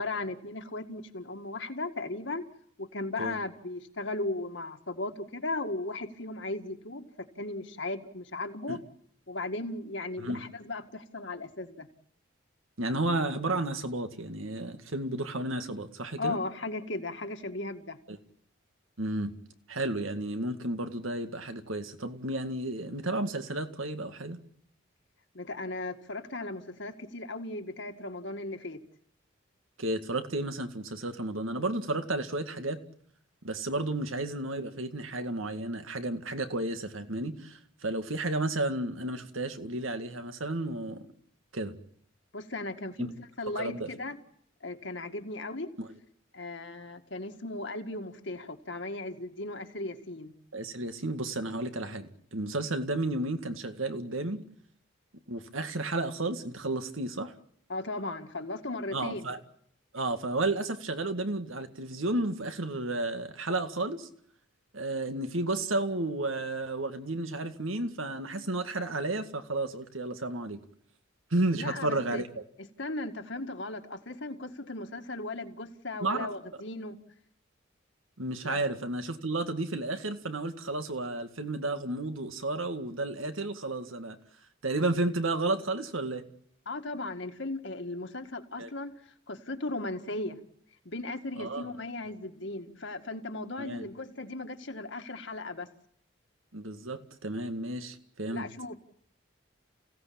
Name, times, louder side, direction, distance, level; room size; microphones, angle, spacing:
voice 1, 0.0-2.5 2.8-8.8 9.3-11.9 16.2-18.0 25.3-28.8 42.3-43.1 43.4-44.2 44.6-45.7 46.3-50.3 57.7-59.3 71.6-72.2 72.8-77.0 78.4-78.6 86.7-90.4 90.9-95.7 98.3-98.8, left 2 dB, 60° left, 2.0 m, -37 dB
voice 2, 12.8-16.4 18.1-18.2 19.0-19.4 19.7-24.4 29.8-32.8 33.4-41.1 41.5-41.8 43.0-43.1 43.6-43.9 45.8-45.9 50.5-54.4 55.3-57.3 58.9-59.4 59.9-64.1 64.7-70.6 71.3-72.3 76.0-76.3 78.2-84.2 84.6-86.2 88.6-88.7 91.4-91.7 93.6-93.9 96.5-98.5, right 2 dB, 80° right, 2.1 m, -32 dB
29.0 x 16.5 x 8.7 m
head